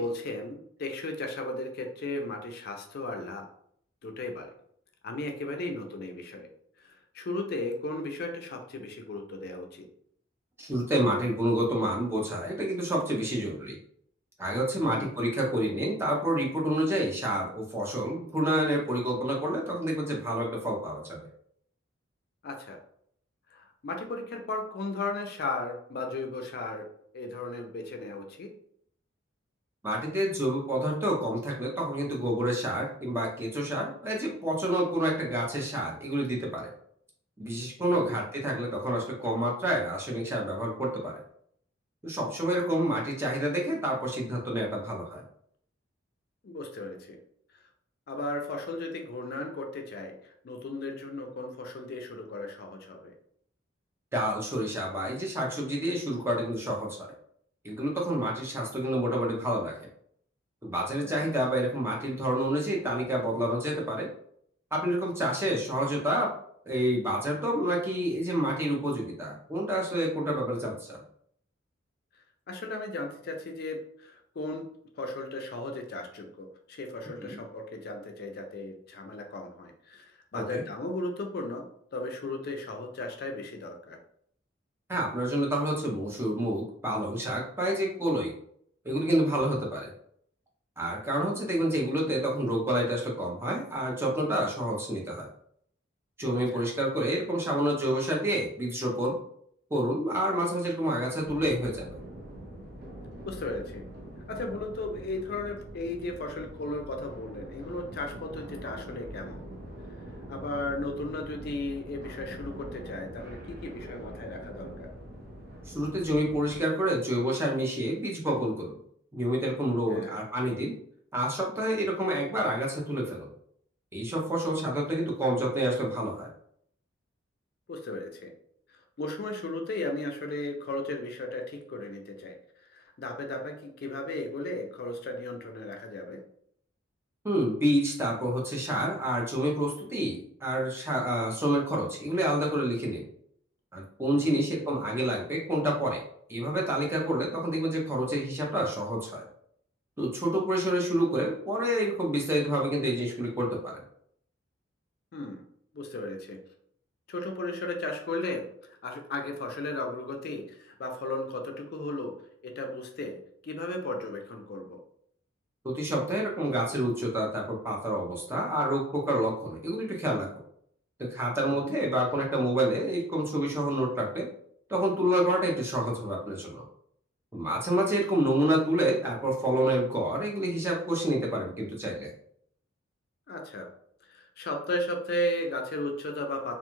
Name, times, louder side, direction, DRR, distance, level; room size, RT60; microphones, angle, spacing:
voice 1, 0.0-3.5 4.0-4.5 5.0-6.5 6.8-9.9 14.8-15.1 22.4-22.8 23.5-26.9 27.1-28.5 38.0-38.2 46.4-47.2 48.1-50.2 50.4-53.1 61.0-61.2 72.5-74.7 75.0-81.7 81.9-84.0 96.3-96.6 103.2-103.9 104.3-109.4 110.3-114.9 119.9-120.2 127.7-128.3 129.0-132.4 132.7-136.2 144.1-144.4 155.1-155.4 155.7-156.4 157.1-158.5 158.8-162.2 162.4-163.2 163.4-164.8 171.6-171.8 183.3-183.7 184.1-186.6, left 2 dB, 50° left, 4 dB, 0.4 m, -35 dB
voice 2, 10.6-13.8 14.4-21.2 29.8-36.7 37.4-41.2 42.0-45.2 54.1-57.0 57.6-59.8 60.6-64.1 64.7-66.3 66.6-71.0 77.2-77.4 80.3-80.6 84.9-88.3 88.8-89.9 90.8-95.3 96.2-99.2 99.7-101.9 115.7-118.8 119.1-120.7 121.1-123.3 123.9-126.3 137.2-143.1 143.7-146.0 146.3-149.2 150.0-153.8 165.6-170.3 171.0-174.3 174.7-176.6 177.3-182.1, right 1 dB, 15° right, -2 dB, 0.5 m, -28 dB
sound 1, 101.2-116.6, right 1 dB, 55° right, 0.7 m, -44 dB
2.4 x 2.3 x 2.9 m, 0.66 s
head